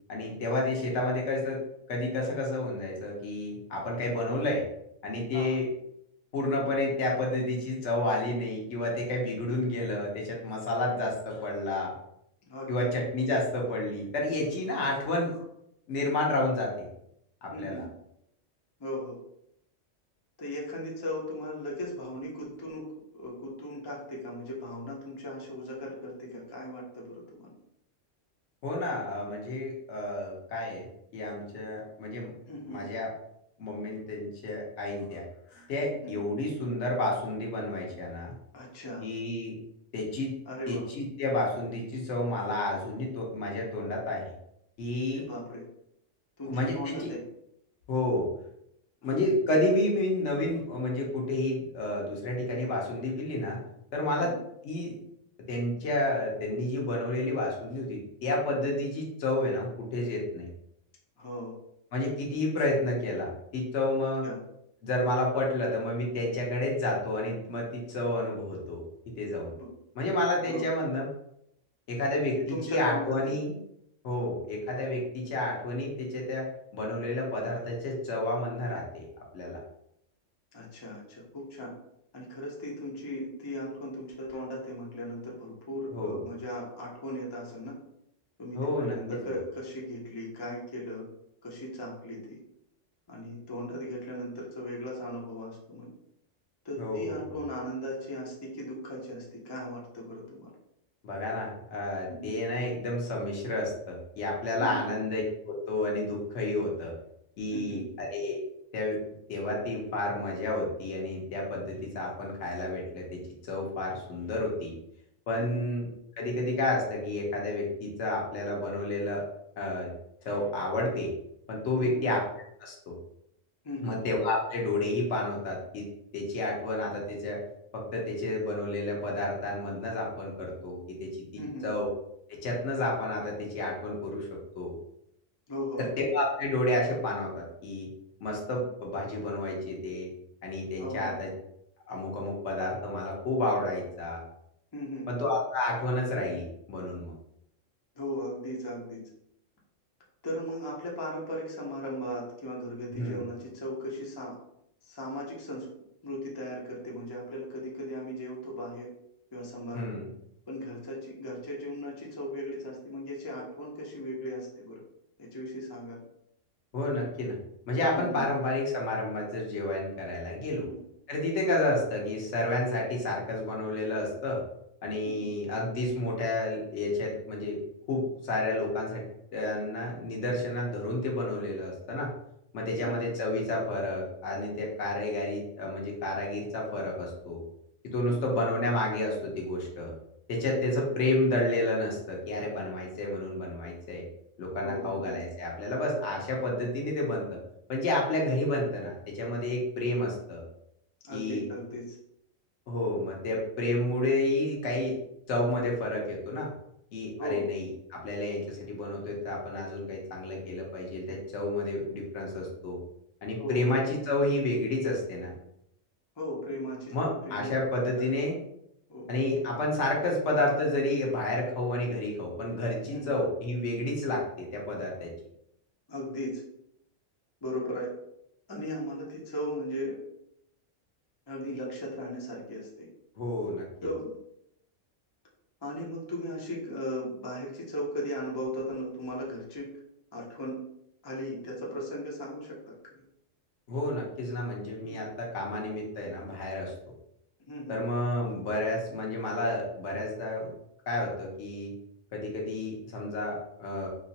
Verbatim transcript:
आणि तेव्हा ते शेतामध्ये कसं कधी कसं-कसं होऊन जायचं, की आपण काही बनवलंय आणि ते हां. पूर्णपणे त्या पद्धतीची चव आली नाही किंवा ते काही बिघडून गेलं, त्याच्यात मसालाच जास्त पडला किंवा अगदी. चटणी जास्त पडली, तर याची ना आठवण निर्माण राहून जाते हं, हं. आपल्याला. हो, हो. तर एखादी चव तुम्हाला लगेच भावनिक गुंतवणूक अ, गुंतवून टाकते का? म्हणजे भावना तुमच्या अशा उजागर करते का? काय वाटतं बरं तुम्हाला? हो ना. अ, म्हणजे अ, काय आहे, की आमच्या म्हणजे म- हं, हं. माझ्या मम्मी त्यांच्या आई त्या, त्या हं. एवढी सुंदर बासुंदी बनवायच्या ना, अच्छा. की त्याची अरे वाह! त्याची त्या बासुंदीची चव मला अजूनही तो माझ्या तोंडात आहे, अरे की बापरे! तुमच्या म्हणजे त्याची तोंडात आहे. हो. म्हणजे कधी बी मी नवीन अ, म्हणजे कुठेही अ, दुसऱ्या ठिकाणी बासुंदी पिली ना, तर मला हं. ती त्यांच्या त्यांनी जी बनवलेली बासुंदी होती, त्या पद्धतीची चव आहे ना, कुठेच येत नाही. हो. म्हणजे कितीही प्रयत्न केला, ती चव मग अच्छा. जर मला पटलं, तर मग मी त्याच्याकडेच जातो आणि मग ती चव अनुभवतो तिथे जाऊन. हो, म्हणजे मला हो. त्याच्यामधनं एखाद्या ती व्यक्तीची तुमच्या तोंडात आहे. आठवणी हो, एखाद्या व्यक्तीच्या आठवणी त्याच्या त्या बनवलेल्या पदार्थाच्या चवामधनं राहते आपल्याला. अच्छा, अच्छा. खूप छान. आणि खरंच ती तुमची ती आठवण तुमच्या तोंडात आहे म्हटल्यानंतर भरपूर हो. अ, म्हणजे आ आठवण येत असेल ना? तुम्ही ती हो, पहिल्यांदा नक्कीच क ना. कशी घेतली? काय केलं? कशी चाखली ती? आणि तोंडात घेतल्यानंतरचा वेगळाच अनुभव असतो म्हणजे. तर हो, ती हो, हो. आठवण आनंदाची असते की दुःखाची असते? काय वाटतं बरं तुम्हाला? बघा ना, अ, हं, हं. ते ना एकदम संमिश्र असतं, की आपल्याला हं, हं. आनंदही होतो आणि दुःखही होतं, हं, हं. की अरे, त्या तेव्हा ती फार मजा होती आणि त्या पद्धतीचं आपण खायला भेटलं. त्याची चव फार सुंदर होती. हं, हं. पण कधी-कधी काय असतं, की एखाद्या व्यक्तीचं आपल्याला बनवलेलं अ, चव आवडते, पण तो हं, व्यक्ती हं. आपल्यात नसतो. हं, हं. मग तेव्हा आपले डोळेही पाणावतात, की त्याची आठवण आता त्याच्या फक्त त्याचे बनवलेल्या पदार्थांमधनंच आपण करतो, की त्याची ती हं, हं. चव, त्याच्यातनंच आपण आता त्याची आठवण करू शकतो. हो, हो. तर तेव्हा आपले डोळे असे पाणावतात, की मस्त भाजी बनवायचे ते आणि हो, त्यांच्या हो. हाताची अमुक-अमुक पदार्थ मला खूप आवडायचा. हं, हं. पण तो आता आठवणच राहिली म्हणून मग. हो, अगदीच, अगदीच. तर मग आपल्या पारंपरिक समारंभात किंवा घरगुती हं. जेवणाची चव कशी सा सामाजिक संस्कृती तयार करते? म्हणजे आपल्याला कधी-कधी आम्ही जेवतो बाहेर किंवा समारंभात, हं. पण घरच्याची घरच्या जेवणाची चव वेगळीच असते. मग याची आठवण कशी वेगळी असते बरं? याच्याविषयी सांगा ना? हो, नक्की ना. म्हणजे हं, आपण हं. पारंपरिक समारंभात जर जेवण करायला गेलो, तर तिथे कसं असतं, की सर्वांसाठी सारखंच बनवलेलं असतं हं, हं. आणि अगदीच मोठ्या याच्यात म्हणजे खूप साऱ्या लोकांसाठी त्यांना निदर्शनात धरून ते बनवलेलं असतं ना. मग हं, त्याच्यामध्ये हं. चवीचा फरक आणि त्या कारागिरी अ, म्हणजे कारागीरचा फरक असतो, की तो हं, नुसतं हं. बनवण्यामागे असतो ती गोष्ट. त्याच्यात त्याचं प्रेम दडलेलं नसतं, की अरे बनवायचंय म्हणून बनवायचंय. लोकांना हो, खाऊ अगदीच. घालायचंय आपल्याला बस अशा पद्धतीने ते बनतं. पण जे आपल्या घरी बनतं ना, त्याच्यामध्ये एक प्रेम असतं, की अगदीच, अगदीच. हो, मग त्या प्रेममुळेही काही चवमध्ये फरक येतो ना, की हो. अरे नाही, आपल्याला यांच्यासाठी बनवतोय तर आपण अजून काही चांगलं केलं पाहिजे. त्या चवमध्ये डिफरन्स असतो आणि हो, हो. प्रेमाची चव ही वेगळीच असते ना. हो, प्रेमाची मग चव अशा वेगळीच असते. पद्धतीने अगदी. हो. आणि आपण सारखंच पदार्थ जरी बाहेर खाऊ आणि घरी खाऊ, पण घरची हं, हं. चव ही वेगळीच लागते त्या पदार्थाची. अगदीच. बरोबर आहे. आणि आम्हाला ती चव म्हणजे अगदी लक्षात राहण्यासारखी असते. हो, नक्कीच. तर आणि मग तुम्ही अशी अ, बाहेरची चव कधी अनुभवतात आणि तुम्हाला घरची आठवण आली, त्याचा प्रसंग सांगू शकतात का? हो, नक्कीच ना. म्हणजे मी हं, आता कामानिमित्त आहे ना बाहेर असतो. हं, हं. तर मग बऱ्याच म्हणजे मला बऱ्याचदा काय होतं, की कधी-कधी समजा अ,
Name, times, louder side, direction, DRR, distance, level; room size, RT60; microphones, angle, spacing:
voice 1, 0.1-1.6 1.9-4.6 5.0-5.7 6.3-11.9 12.7-15.4 15.9-16.9 17.4-17.8 28.6-30.9 31.1-32.3 32.7-33.1 33.6-35.2 35.5-38.3 39.0-39.5 39.9-40.3 40.7-44.2 44.8-45.2 46.4-47.1 47.9-48.3 49.0-53.6 53.9-54.3 54.6-55.0 55.5-60.5 61.9-64.3 64.8-68.8 69.2-69.5 69.9-71.1 71.9-73.6 74.0-76.5 76.7-79.0 79.3-79.6 85.9-86.2 88.5-89.0 89.2-89.3 96.8-97.4 101.0-106.9 107.4-108.4 108.7-109.0 109.3-113.2 113.5-114.7 115.3-115.9 116.2-119.2 119.6-119.9 120.2-121.1 121.5-122.2 122.6-123.0 123.8-125.9 126.1-127.4 127.7-131.9 132.3-134.3 134.6-134.7 135.8-137.9 138.2-140.1 140.4-141.3 141.9-144.2 145.1-147.1 152.9-153.2 159.7-160.1 166.7-167.4 167.7-170.7 171.1-174.4 174.8-177.6 177.9-179.0 179.3-182.1 182.5-187.4 187.8-189.9 190.3-194.0 194.4-197.2 197.7-200.4 201.1-201.4 202.7-205.0 205.3-206.5 206.9-212.8 213.2-215.3 216.9-218.3 219.1-225.1 233.2-233.7 243.7-246.7 247.7-250.5 250.9-251.7 252.1-253.9, left 2 dB, 65° left, -1 dB, 1.1 m, -30 dB
voice 2, 12.5-12.9 17.5-17.8 18.8-19.2 20.4-22.9 23.1-27.5 32.5-32.8 35.9-36.2 38.5-39.1 40.5-40.9 45.1-45.7 46.4-47.2 49.0-49.2 54.2-54.3 61.2-61.6 64.2-64.4 69.6-69.7 70.5-70.6 72.4-73.3 80.5-81.7 82.1-87.8 88.4-91.1 91.4-92.4 93.1-95.9 96.6-100.5 102.1-102.4 104.6-104.9 107.5-107.8 115.4-115.6 121.8-122.1 123.6-124.0 131.4-131.7 135.5-135.9 140.8-141.1 144.7-145.1 148.0-149.0 150.2-154.4 154.8-155.7 156.0-158.9 159.3-159.9 160.5-164.8 165.2-166.0 168.0-168.3 170.5-170.8 175.0-175.3 182.7-183.0 188.1-188.3 194.6-195.2 201.0-202.0 207.2-207.5 213.4-213.6 216.2-217.5 218.1-218.2 218.9-219.1 222.9-223.2 225.9-226.4 227.4-227.9 228.5-230.0 231.3-232.9 233.8-234.2 235.6-239.7 240.1-240.6 241.0-242.7 244.8-245.0 247.5-247.8, equal, 25° left, -3 dB, 0.5 m, -37 dB
3.0 x 3.0 x 2.8 m, 0.76 s
omnidirectional pair, 1.3 m